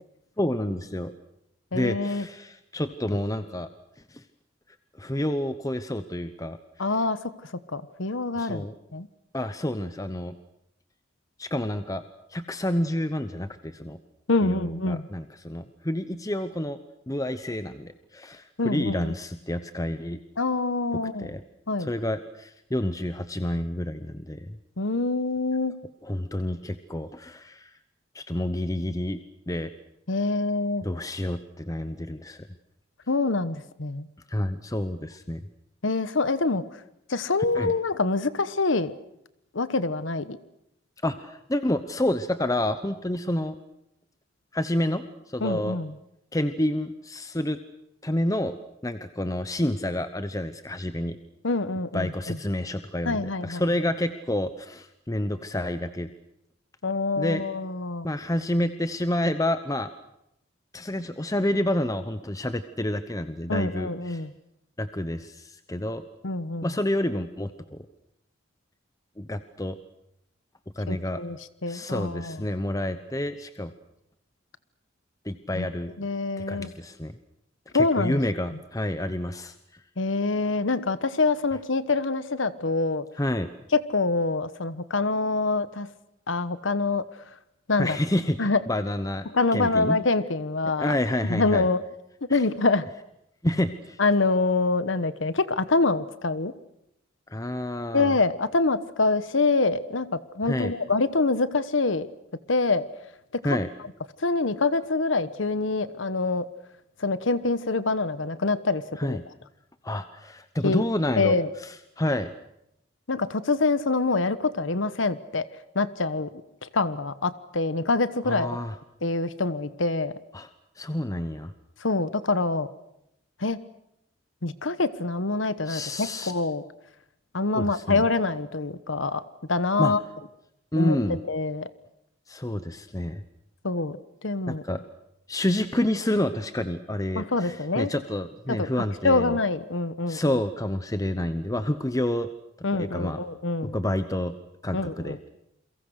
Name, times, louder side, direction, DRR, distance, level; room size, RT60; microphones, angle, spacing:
voice 1, 0.4-1.1 1.7-3.7 4.1-4.2 5.0-6.9 8.4-8.7 9.3-10.3 11.4-12.0 12.3-14.0 14.4-16.8 17.1-20.2 21.2-21.4 21.8-24.6 26.0-27.7 28.1-29.2 29.5-29.7 30.8-32.5 34.3-35.4 37.5-37.7 41.0-43.6 44.5-45.8 46.3-47.6 48.0-48.6 48.8-51.2 51.9-56.1 57.2-57.4 58.0-59.9 60.7-64.2 64.8-66.0 66.6-67.8 69.2-69.8 70.7-71.2 71.7-73.7 75.2-75.9 76.4-77.2 77.7-79.8 83.2-83.5 87.8-90.0 90.8-91.7 92.3-92.4 93.4-94.0 97.3-98.1 100.4-100.7 103.4-103.7 109.0-109.2 109.8-111.4 111.6-112.3 118.2-118.8 120.3-120.5 120.8-121.5 125.7-126.3 127.5-128.0 129.8-129.9 130.7-131.2 132.3-133.2 134.5-134.8 135.3-139.4 140.1-142.3 142.7-143.2 143.6-144.3 144.6-145.3, left 1 dB, 20° left, 10 dB, 0.9 m, -29 dB
voice 2, 1.7-2.3 6.8-7.3 7.7-8.7 8.9-9.1 14.3-15.1 18.6-19.1 20.4-21.3 21.7-21.9 24.8-25.7 30.1-30.9 33.1-34.1 35.8-36.6 37.1-38.9 39.5-40.4 45.4-45.9 51.4-52.4 53.0-53.6 56.8-58.1 63.5-64.3 66.2-66.7 70.9-71.4 71.6-72.4 75.5-75.7 76.0-76.7 77.7-78.2 80.0-83.1 83.7-85.9 86.3-87.0 87.7-88.0 88.4-88.6 89.3-91.0 91.2-91.8 92.3-92.9 94.0-96.5 97.9-102.1 102.5-102.9 103.3-103.6 104.2-106.5 107.0-109.2 110.6-110.8 111.2-111.5 113.1-115.5 115.7-116.3 116.6-118.6 119.0-120.1 121.8-122.7 123.4-123.6 124.4-126.6 127.3-129.2 129.5-130.0 130.8-131.7 133.6-134.0 134.2-134.6 137.1-137.9 138.5-138.7 139.0-140.4 142.6-143.8 144.7-145.2, left 3 dB, 80° left, 14 dB, 1.2 m, -25 dB
29.5 x 23.0 x 6.5 m, 0.81 s
head